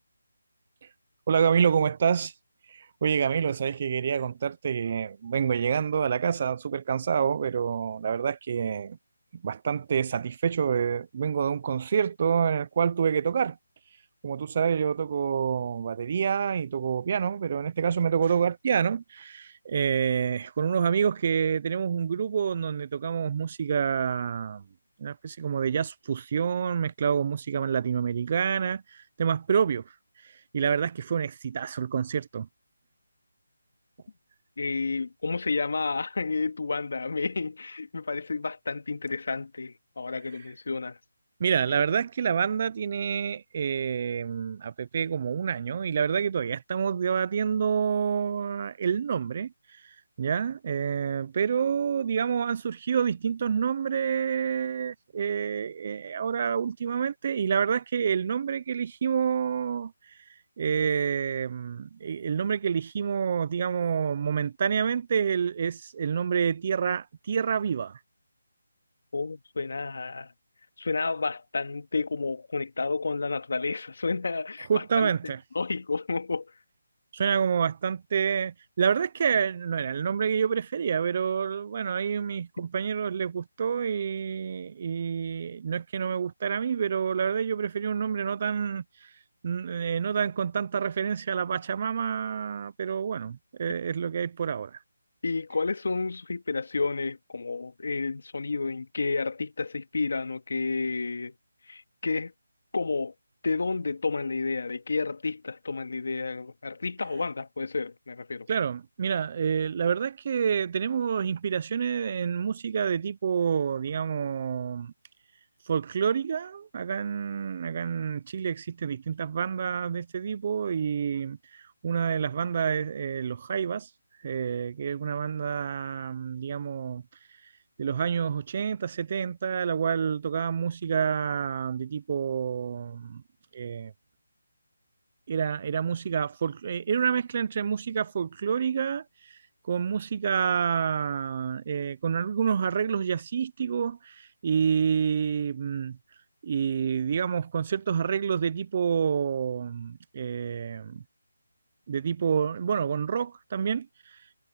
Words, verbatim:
Hola Camilo, ¿cómo estás? Oye Camilo, sabes que quería contarte que vengo llegando a la casa súper cansado, pero la verdad es que bastante satisfecho. de- vengo de un concierto en el cual tuve que tocar. Como tú sabes, yo toco batería y toco piano, pero en este caso me tocó tocar piano eh, con unos amigos que tenemos un grupo en donde tocamos música, una especie como de jazz fusión, mezclado con música más latinoamericana, temas propios. Y la verdad es que fue un exitazo el concierto. Eh, ¿cómo se llama eh, tu banda? Me, me parece bastante interesante ahora que lo mencionas. Mira, la verdad es que la banda tiene eh, a Pepe como un año y la verdad que todavía estamos debatiendo el nombre, ¿ya? Eh, pero, digamos, han surgido distintos nombres eh, eh, ahora últimamente y la verdad es que el nombre que elegimos, eh, el nombre que elegimos, digamos, momentáneamente es el, es el nombre de Tierra, Tierra Viva. Oh, suena, suena bastante como conectado con la naturaleza, suena bastante Justamente. lógico. Suena como bastante. La verdad es que no era el nombre que yo prefería, pero bueno, ahí a mis compañeros les gustó y, y no es que no me gustara a mí, pero la verdad yo prefería un nombre no tan, mm, eh, no tan con tanta referencia a la Pachamama, pero bueno, eh, es lo que hay por ahora. ¿Y cuáles son sus inspiraciones, como el sonido, en qué artistas se inspiran o qué, qué, como, de dónde toman la idea, de qué artistas toman la idea, artistas o bandas puede ser, me refiero. Claro, mira, eh, la verdad es que tenemos inspiraciones en música de tipo, digamos, folclórica. Acá en, acá en Chile existen distintas bandas de este tipo y una de las bandas es eh, Los Jaivas, eh, que es una banda, mm, digamos, de los años ochenta, setenta, la cual tocaba música de tipo... eh, era, era música, folk- eh, era una mezcla entre música folclórica con música, eh, con algunos arreglos jazzísticos y, mm, y, digamos, con ciertos arreglos de tipo, eh, de tipo, bueno, con rock también.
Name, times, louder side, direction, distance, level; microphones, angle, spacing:
voice 1, 1.3-2.3 2.7-9.0 9.3-13.6 14.2-24.6 25.0-29.9 30.2-32.5 41.4-60.2 60.6-68.0 74.7-75.4 77.1-89.1 89.4-94.8 108.5-114.9 115.7-123.9 124.2-127.0 127.4-127.5 127.8-133.2 133.5-133.9 135.3-139.4 139.7-146.0 146.4-151.0 151.9-154.4, right 7 dB, 25° right, 0.3 m, -28 dB
voice 2, 34.6-41.0 69.1-70.3 70.8-75.1 75.6-76.5 95.2-101.3 101.7-102.3 102.7-103.1 103.4-108.5, left 4 dB, 50° left, 1.9 m, -31 dB
figure-of-eight pair, 180°, 0 cm